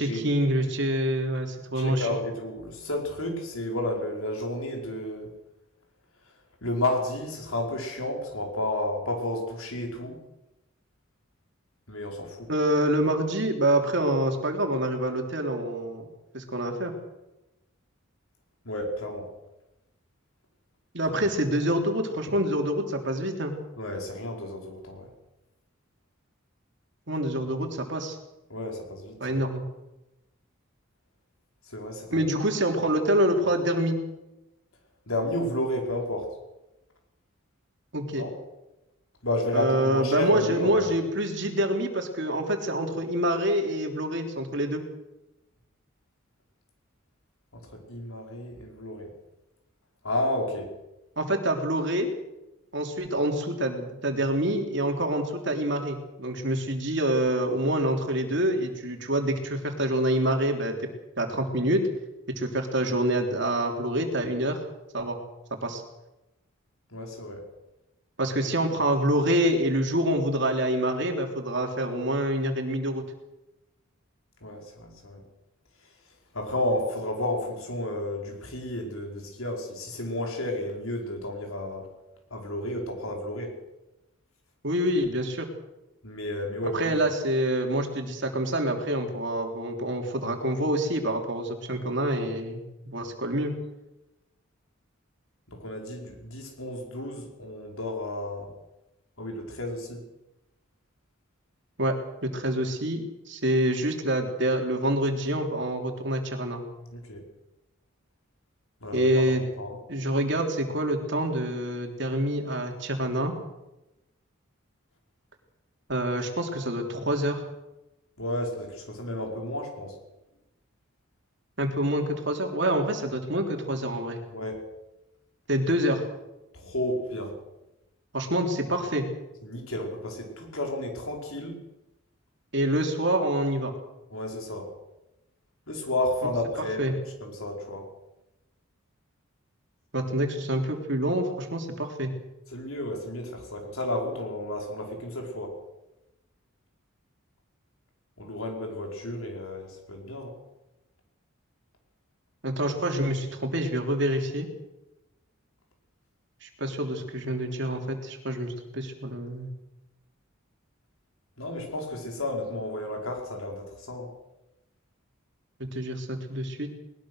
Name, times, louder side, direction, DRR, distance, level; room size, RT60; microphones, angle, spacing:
voice 1, 0.0-2.1 12.5-16.1 16.3-16.9 20.9-23.5 27.1-28.2 29.2-29.6 32.1-34.0 37.9-38.2 39.5-44.8 51.2-52.1 52.7-60.9 61.2-61.9 62.4-64.6 64.9-65.2 65.6-65.8 68.2-73.0 84.6-85.5 86.7-93.5 101.8-106.6 108.9-109.5 109.9-113.3 115.9-117.4 121.6-124.2 125.5-126.1 128.1-129.1 132.5-133.7 136.8-137.0 139.9-142.1 152.4-154.5 156.4-159.5 165.6-166.7, right 1 dB, 55° right, 3 dB, 3.4 m, -26 dB
voice 2, 1.7-5.3 6.6-10.2 11.9-12.5 18.6-19.3 23.8-25.1 28.5-29.4 31.7-32.2 35.1-36.3 38.2-38.3 39.2-40.9 47.5-49.1 50.0-50.7 66.9-67.5 74.4-75.2 76.3-81.9 82.3-83.6 86.0-87.0 95.5-98.5 99.2-100.0 106.9-107.2 108.8-109.8 118.2-120.0 124.3-124.6 126.5-127.3 129.4-131.6 134.1-134.7 135.7-137.9 142.5-145.5 148.2-150.3 161.4-164.1, left 1 dB, 80° left, 2 dB, 5.1 m, -32 dB
20.5 x 20.5 x 6.5 m, 0.96 s
head